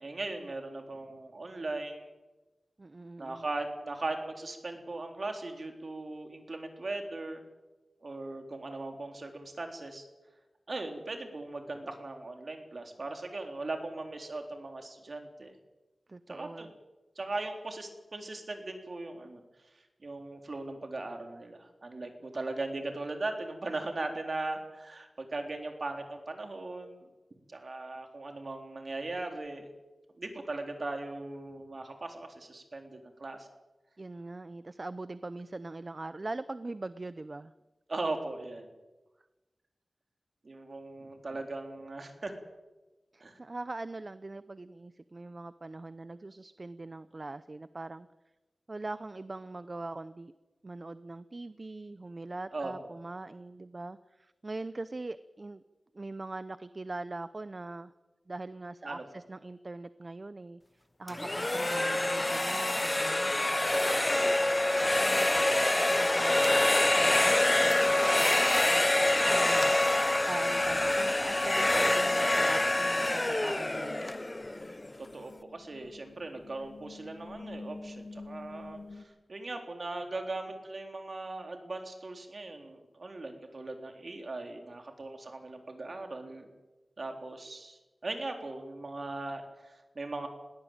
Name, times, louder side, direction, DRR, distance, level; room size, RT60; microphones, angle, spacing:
voice 1, 0.0-2.1 3.2-7.4 8.0-10.0 10.7-15.5 16.3-16.7 17.2-19.4 20.0-27.1 27.5-29.7 30.2-33.5 37.9-38.7 40.4-42.3 43.2-43.4 52.5-52.7 58.8-59.0 63.7-64.6 65.4-65.8 75.0-86.5 87.0-90.3, right 2 dB, 55° right, 4 dB, 3.8 m, -39 dB
voice 2, 2.8-3.4 16.1-16.7 34.0-37.5 43.1-48.1 48.7-50.3 50.6-55.6 55.9-57.9 58.3-63.3 65.0-74.2, right 2 dB, 40° right, 14 dB, 0.7 m, -42 dB
sound 1, 61.1-74.9, left 1 dB, 25° left, 0.6 m, -26 dB
sound 2, 72.8-79.0, left 3 dB, 85° left, 2.9 m, -50 dB
21.0 x 17.0 x 9.0 m, 1.1 s
wide cardioid pair, 85°, 0 cm